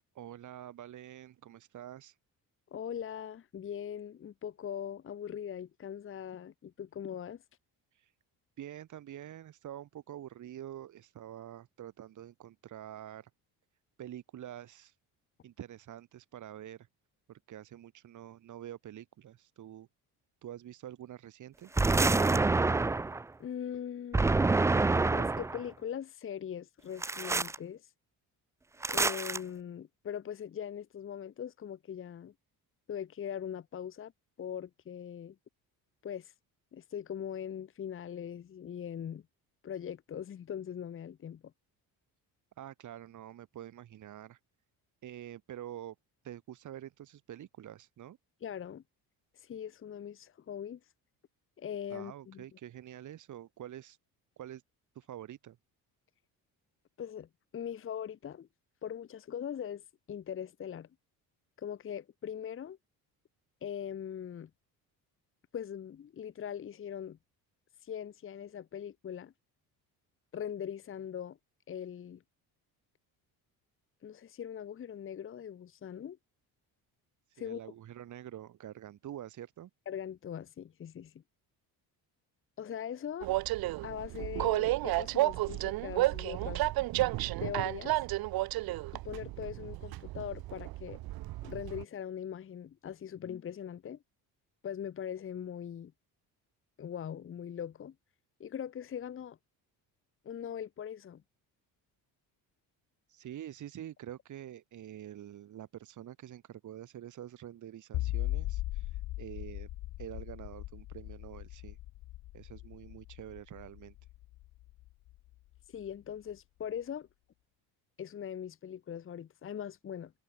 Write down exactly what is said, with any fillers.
Hola, Valen, ¿cómo estás? Hola, bien, un poco aburrida y cansada. ¿Y tú cómo vas? Bien, también estaba un poco aburrido, estaba tratando de encontrar películas interesantes para ver, porque hace mucho no, no veo películas. ¿Tú, tú has visto alguna reciente? Mm, más que películas, series recientes. Em, pero pues ya en estos momentos como que ya tuve que dar una pausa porque pues estoy como en finales y en proyectos, entonces no me da el tiempo. Ah, claro, no, me puedo imaginar. Eh, pero te gusta ver entonces películas, ¿no? Claro, sí, es uno de mis hobbies. Em, Ah, ok, qué genial eso. ¿Cuál es, cuál es tu favorita? Pues mi favorita por muchas cosas es Interestelar. Como que primero, em, pues literal hicieron ciencia en esa película, renderizando el, no sé si era un agujero negro de gusano, Sí, el según agujero negro, Gargantúa, ¿cierto? Gargantúa, sí, sí, sí, sí. O sea, eso a Waterloo. base de Calling at ecuaciones Worplesdon, físicas y Woking, otras Clapham Junction, and teorías London Waterloo. y poner todo eso en un computador para que renderizara una imagen así súper impresionante, pues me parece muy, wow, muy loco. Y creo que se ganó un Nobel por eso. Sí, sí, sí, creo que el- la persona que se encargó de hacer esas renderizaciones eh, era el ganador de un premio Nobel, sí. Eso es muy, muy chévere realmente. Sí, entonces por eso es una de mis películas favoritas. Además, bueno,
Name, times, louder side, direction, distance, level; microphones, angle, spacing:
voice 1, 0.1-2.2 7.9-8.1 8.6-13.3 14.0-14.9 15.4-16.9 17.3-19.9 20.4-21.7 42.6-44.4 45.0-45.9 46.2-48.2 51.9-54.0 54.4-54.6 54.9-55.6 77.4-79.7 103.1-109.7 110.0-111.8 112.3-113.9, right 11 dB, 50° right, 3.3 m, -46 dB
voice 2, 2.7-7.4 23.4-24.3 25.1-27.9 28.9-32.3 32.9-34.1 34.4-35.3 36.0-36.3 36.7-39.2 39.6-41.4 48.4-48.8 49.4-50.8 51.6-52.4 57.0-57.3 57.5-58.5 58.8-60.9 61.6-62.8 63.6-64.5 65.5-67.2 67.8-69.3 70.3-71.4 71.7-72.2 74.0-76.2 77.4-77.6 79.9-81.1 82.6-83.3 83.8-86.6 87.4-88.0 89.0-91.0 91.4-94.0 94.6-95.9 96.8-97.9 98.4-99.4 100.2-101.2 115.7-117.1 118.0-120.1, left 9 dB, 35° left, 1.3 m, -41 dB
sound 1, 21.8-23.2 24.1-25.6 27.0-27.6 28.8-29.4, right 3 dB, 10° right, 0.3 m, -27 dB
Train, 83.2-91.8, right 17 dB, 70° right, 1.1 m, -32 dB
sound 2, 107.9-115.2, left 17 dB, 75° left, 6.4 m, -38 dB
cardioid pair, 150°, 38 cm